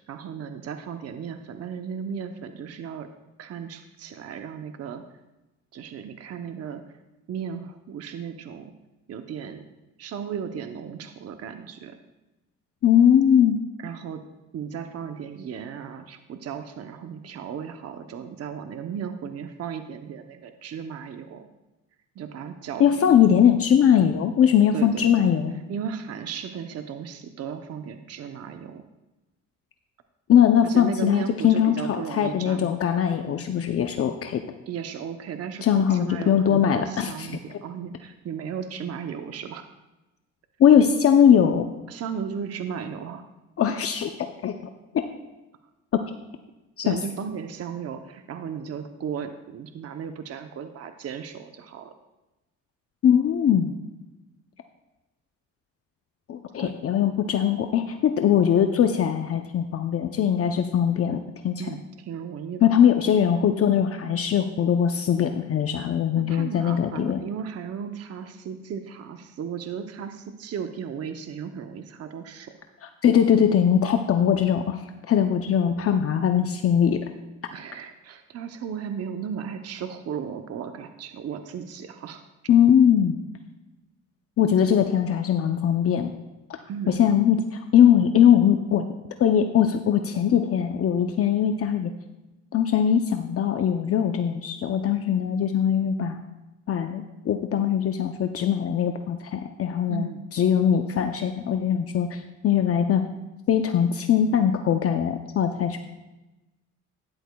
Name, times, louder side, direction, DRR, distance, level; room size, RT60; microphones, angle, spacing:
voice 1, 0.1-3.1 3.4-5.0 5.7-7.0 7.3-8.7 9.1-9.6 10.0-12.0 13.8-14.2 14.5-21.4 22.2-23.1 24.7-25.1 25.7-28.8 30.6-32.7 34.7-39.7 41.9-43.2 46.8-51.9 56.6-56.7 61.6-62.7 66.1-72.5 77.5-82.2 84.6-84.8 86.7-87.2 99.9-100.2, right 7 dB, 55° right, 7 dB, 0.7 m, -35 dB
voice 2, 12.8-13.6 22.8-25.5 30.3-34.4 35.6-37.4 40.6-41.7 43.6-44.5 44.9-45.0 46.8-46.9 53.0-53.8 56.3-61.2 61.4-61.6 62.6-67.2 73.0-77.0 82.5-83.2 84.4-86.1 86.9-88.8 89.2-91.9 92.5-96.2 96.7-103.0 103.5-105.8, left 9 dB, 50° left, 6 dB, 0.6 m, -21 dB
13.0 x 10.0 x 2.3 m, 1.0 s
cardioid pair, 90°, 30 cm